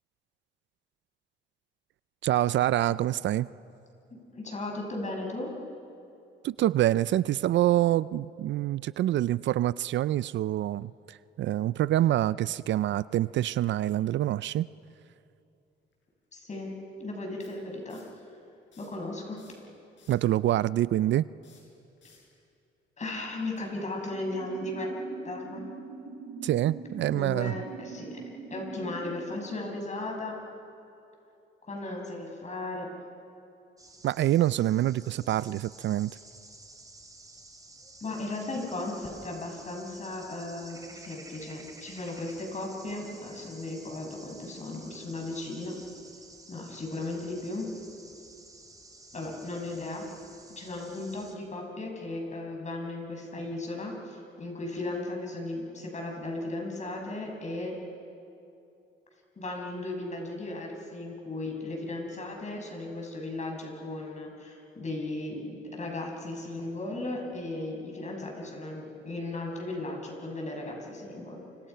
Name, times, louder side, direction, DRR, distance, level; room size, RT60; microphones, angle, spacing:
voice 1, 2.2-3.5 6.4-14.7 20.1-21.3 26.4-27.5 34.0-36.1, right 13 dB, 65° right, 18 dB, 0.5 m, -26 dB
voice 2, 4.3-5.5 16.3-16.7 17.0-18.0 18.8-19.4 23.0-24.9 25.2-25.6 27.1-28.2 28.5-30.4 31.6-32.9 38.0-45.7 46.5-47.7 49.1-50.0 50.5-57.7 59.4-71.4, left 2 dB, 35° left, 1 dB, 6.8 m, -36 dB
sound 1, 15.9-16.0 17.4-18.2 18.6-19.0 19.3-20.3 21.4-22.3 23.5-23.6, left 6 dB, 65° left, 7.4 m, -59 dB
sound 2, 24.1-29.1, right 5 dB, 85° right, 4.5 m, -43 dB
sound 3, 33.8-51.3, right 2 dB, 15° right, 3.5 m, -51 dB
29.5 x 26.0 x 5.8 m, 2.7 s
cardioid pair, 90°, 20 cm